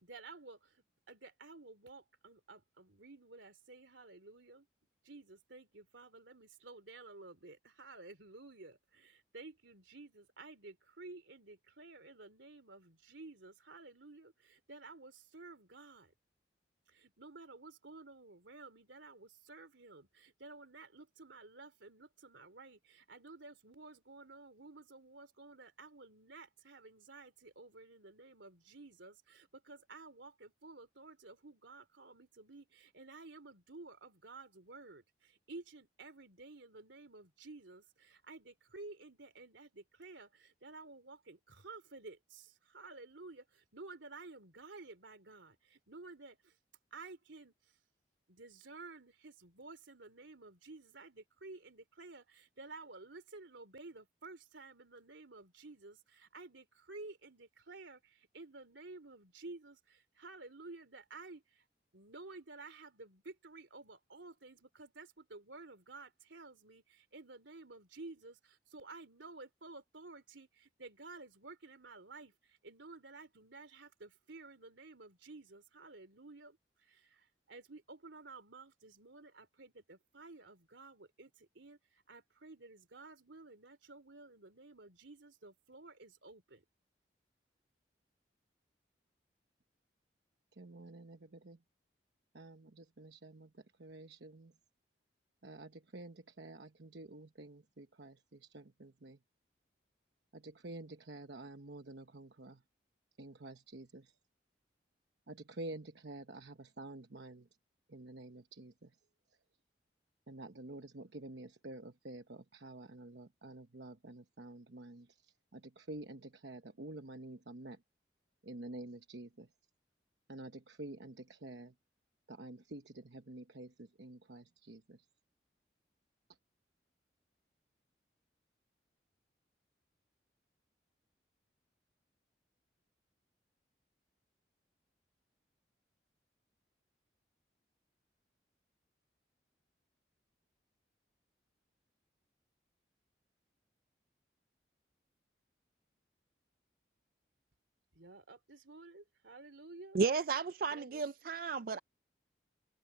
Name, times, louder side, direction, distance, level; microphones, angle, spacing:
voice 1, 0.0-4.7 5.0-16.1 16.9-46.6 46.9-47.8 48.3-61.6 61.9-86.6 147.9-150.0 150.7-151.0, right 3 dB, 90° right, 3.3 m, -53 dB
voice 2, 90.5-91.6 92.3-94.6 95.4-99.2 100.3-102.6 103.2-104.2 105.3-107.5 107.9-109.0 110.3-117.8 118.4-119.5 120.3-121.7 122.3-125.1, right 2 dB, 70° right, 1.0 m, -49 dB
voice 3, 149.9-151.8, right 4 dB, 50° right, 0.4 m, -33 dB
head